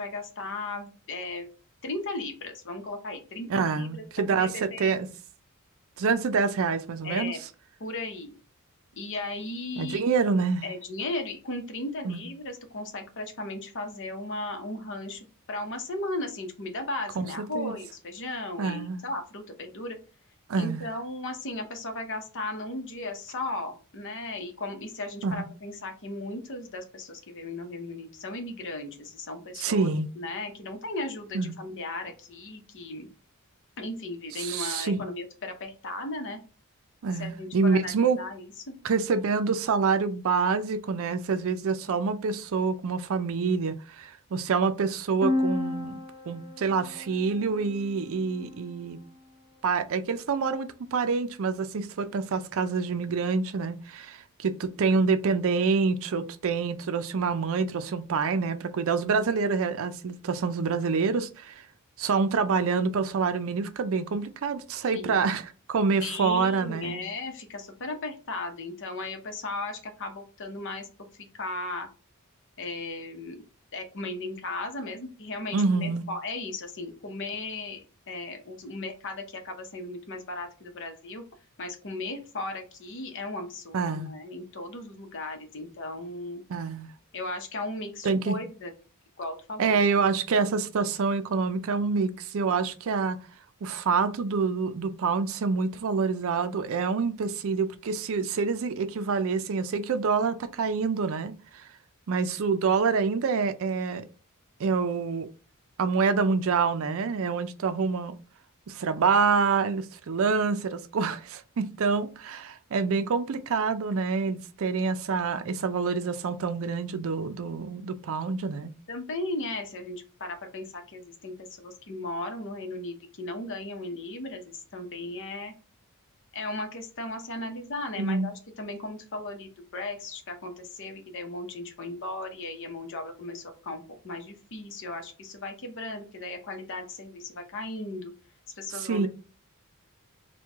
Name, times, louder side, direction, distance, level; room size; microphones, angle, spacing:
voice 1, 0.0-1.5 1.8-4.0 4.3-5.0 7.0-7.4 7.8-8.3 8.9-10.0 10.6-20.0 20.6-29.9 30.2-33.1 33.8-36.4 37.2-38.8 64.9-65.2 66.0-70.9 71.2-71.9 72.6-73.4 73.7-81.2 81.6-86.4 87.1-88.7 89.2-89.8 118.9-125.5 126.3-138.1 138.5-139.1, left 2 dB, 60° left, 0.9 m, -36 dB
voice 2, 3.5-5.1 6.0-7.4 9.8-10.6 12.0-12.2 17.2-17.3 17.5-17.7 18.6-19.0 20.5-20.8 25.2-25.4 29.6-30.1 31.3-31.5 34.4-35.1 37.0-38.2 38.8-46.0 46.3-49.0 49.6-61.6 62.0-67.0 75.5-76.1 83.7-84.1 86.5-86.9 88.0-88.4 89.6-93.2 93.6-101.7 102.1-104.1 104.6-105.3 105.8-108.1 108.7-118.7 127.9-128.3 138.7-139.1, right 5 dB, 65° right, 0.4 m, -27 dB
sound 1, 45.2-49.0, left 2 dB, 10° left, 0.8 m, -33 dB
4.5 x 2.3 x 3.5 m
head